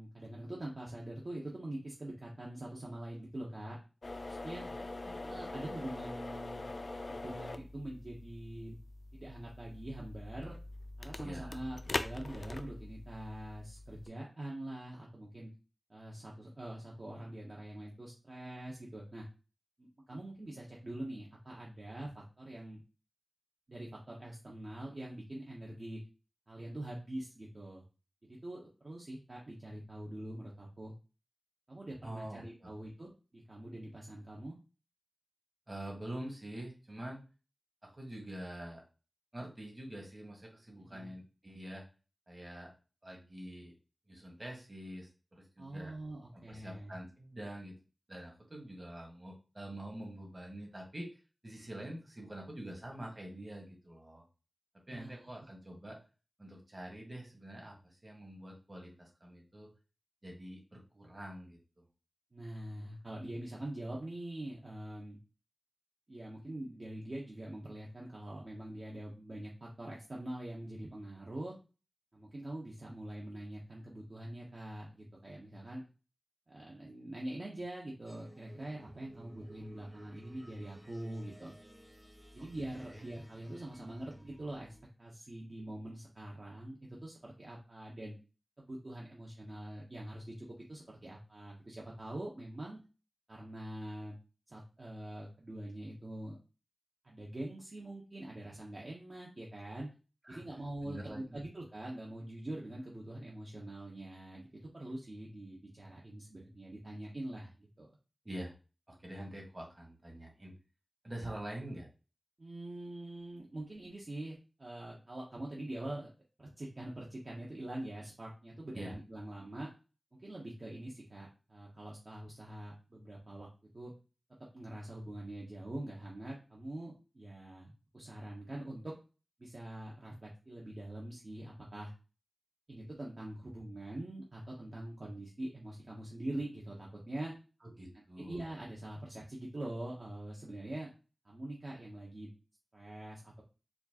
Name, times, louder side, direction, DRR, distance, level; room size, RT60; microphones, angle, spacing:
voice 1, 0.0-3.8 4.2-4.7 5.2-6.7 7.1-8.8 9.1-10.6 11.0-15.5 15.9-19.3 19.8-22.8 23.7-26.0 26.5-27.8 28.3-30.9 31.7-34.6 40.8-41.1 45.6-46.9 54.9-55.3 62.3-65.2 66.1-71.5 72.1-75.8 76.5-81.5 82.3-88.1 88.6-92.8 93.3-94.2 94.5-96.4 97.0-99.9 100.3-108.0 112.4-116.1 116.4-119.7 120.2-123.5 123.7-123.9 124.5-128.9 129.4-131.9 132.7-137.3 138.2-140.9 141.2-142.3 142.7-143.4, right 1 dB, 55° right, -3 dB, 0.9 m, -44 dB
sound 1, 4.0-14.1, left 2 dB, 60° left, 0.4 m, -43 dB
voice 2, 11.2-11.6 32.0-32.7 35.7-37.2 37.8-38.8 39.3-41.8 42.3-42.7 43.0-43.7 44.1-45.9 46.3-47.7 48.1-51.1 51.4-54.2 54.9-56.0 56.4-59.7 60.2-61.8 82.6-83.0 100.2-100.4 100.8-101.4 108.2-108.5 108.9-110.5 111.0-111.9 118.7-118.9 137.8-138.5, right 1 dB, 40° right, 0 dB, 1.5 m, -46 dB
sound 2, 78.1-84.9, right 1 dB, 20° right, 0.9 m, -56 dB
4.3 x 2.4 x 2.9 m, 0.33 s
wide cardioid pair, 45°, 0 cm